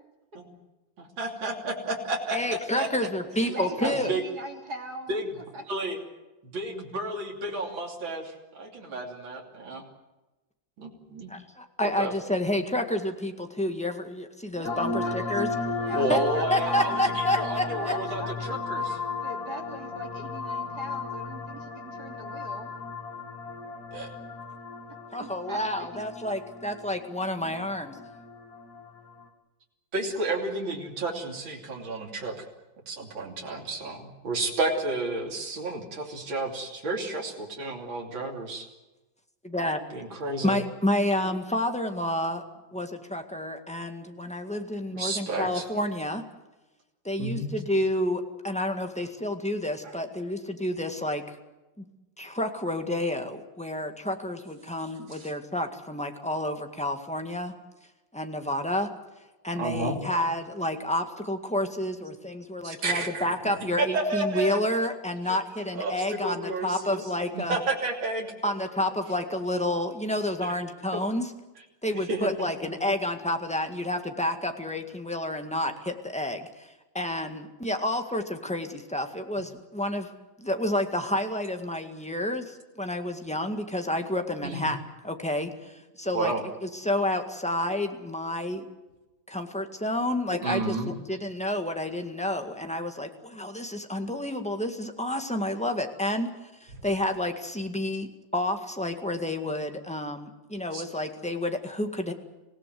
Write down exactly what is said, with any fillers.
Hey, truckers are people too. Big, big burly, big burly, big old mustache. I can imagine that. Yeah. I, I just said, hey, truckers are people too. You ever you see those bumper stickers? Whoa, how did you get your underwear without the truckers? That weighs like eighty-nine pounds. I don't think she can turn the wheel. Oh wow, that's like that's like one of my arms. Basically, everything that you touch and see comes on a truck at some point in time. So respect. Uh, it's one of the toughest jobs. It's very stressful too with all the drivers. That being crazy. My my um, father-in-law was a trucker, and when I lived in Northern Respect. California, they used to do, and I don't know if they still do this, but they used to do this like truck rodeo where truckers would come with their trucks from like all over California and Nevada. And they uh-huh. had like obstacle courses or things where like you had to back up your eighteen wheeler and not hit an obstacle egg on the top of like a, on the top of like a little, you know, those orange cones. They would put like an egg on top of that, and you'd have to back up your eighteen wheeler and not hit the egg. And yeah, all sorts of crazy stuff. It was one of that was like the highlight of my years when I was young, because I grew up in Manhattan. Okay, so wow. like it was so outside my comfort zone. Like mm-hmm. I just didn't know what I didn't know. And I was like, wow, this is unbelievable. This is awesome. I love it. And they had like C B offs, like where they would, um, you know, it was like they would, who could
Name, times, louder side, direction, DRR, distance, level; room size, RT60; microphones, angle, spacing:
voice 1, 1.2-2.4 2.8-2.9 3.8-4.2 5.1-5.3 5.7-6.0 6.4-9.8 10.8-11.3 11.8-12.1 15.9-19.0 23.9-24.1 29.9-32.4 32.9-38.7 39.9-40.6 44.9-45.7 47.2-47.6 49.8-50.0 55.1-55.3 59.6-60.0 62.6-64.6 65.3-65.4 65.7-67.0 67.3-68.3 70.4-70.5 70.9-71.0 71.9-72.3 84.4-84.7 86.1-86.4 90.4-90.9 96.8-96.9 100.7-100.8, right 2 dB, 80° right, 0 dB, 3.7 m, -31 dB
voice 2, 2.3-4.1 11.3-15.6 16.1-16.2 16.5-17.9 25.1-28.0 39.4-39.8 40.4-42.4 42.7-46.2 47.0-51.4 51.8-51.9 52.2-57.5 58.1-58.9 59.4-67.6 68.4-71.3 71.8-80.1 80.4-84.8 85.0-86.3 86.6-88.6 89.3-96.3 96.6-102.1, left 1 dB, 5° left, 5 dB, 1.7 m, -30 dB
voice 3, 3.4-5.6 14.5-15.1 15.8-17.0 17.6-22.7 25.2-26.0, right 2 dB, 50° right, 2 dB, 3.6 m, -40 dB
sound 1, 14.6-29.2, left 4 dB, 50° left, 2.7 m, -34 dB
26.0 x 17.5 x 7.8 m, 1.1 s
omnidirectional pair, 2.1 m